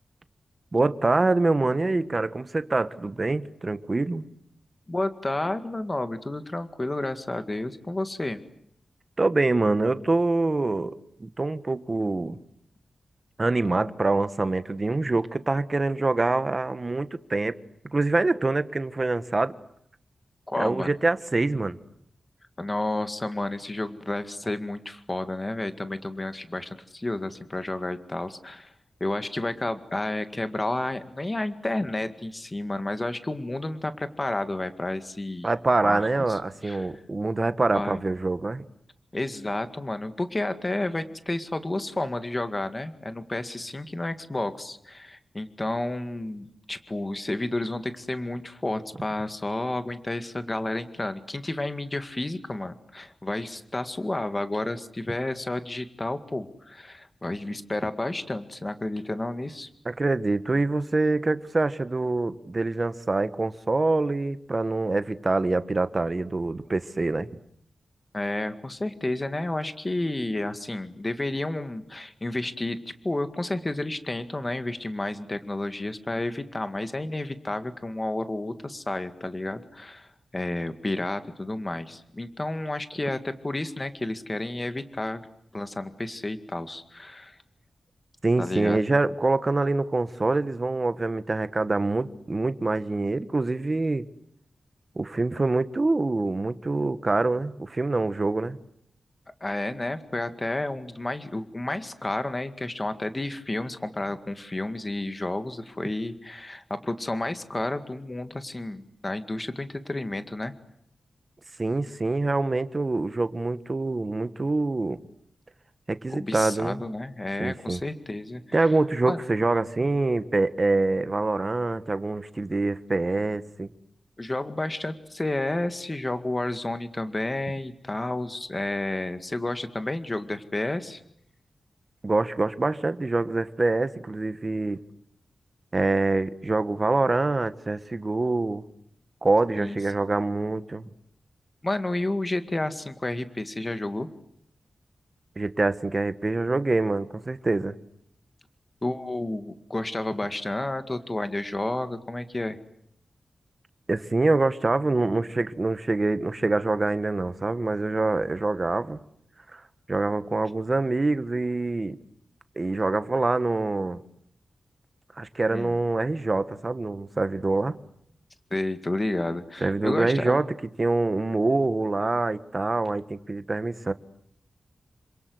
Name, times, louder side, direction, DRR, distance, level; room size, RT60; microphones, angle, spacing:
voice 1, 0.7-4.3 9.2-12.4 13.4-17.5 17.9-19.6 20.6-21.8 35.4-38.6 59.8-67.3 88.2-94.0 94.9-98.6 111.6-115.0 115.9-116.8 117.4-117.8 118.5-123.7 132.0-134.8 135.7-138.6 139.2-140.9 145.4-147.7 153.9-159.0 159.5-159.6 159.9-162.0 162.6-164.0 165.2-167.7 169.6-170.5 170.8-173.9, right 2 dB, 30° right, 12 dB, 1.4 m, -25 dB
voice 2, 4.9-8.4 20.5-20.9 22.6-28.7 29.0-35.5 35.8-36.9 37.7-38.0 39.1-59.7 68.1-85.3 85.5-87.4 88.4-88.8 99.4-110.5 116.1-118.7 119.0-119.2 124.2-131.0 139.6-139.8 141.6-144.1 148.8-152.6 165.5-165.8 168.5-170.4, left 2 dB, 25° left, 10 dB, 2.0 m, -31 dB
28.0 x 26.0 x 8.0 m, 0.72 s
wide cardioid pair, 120°, 0 cm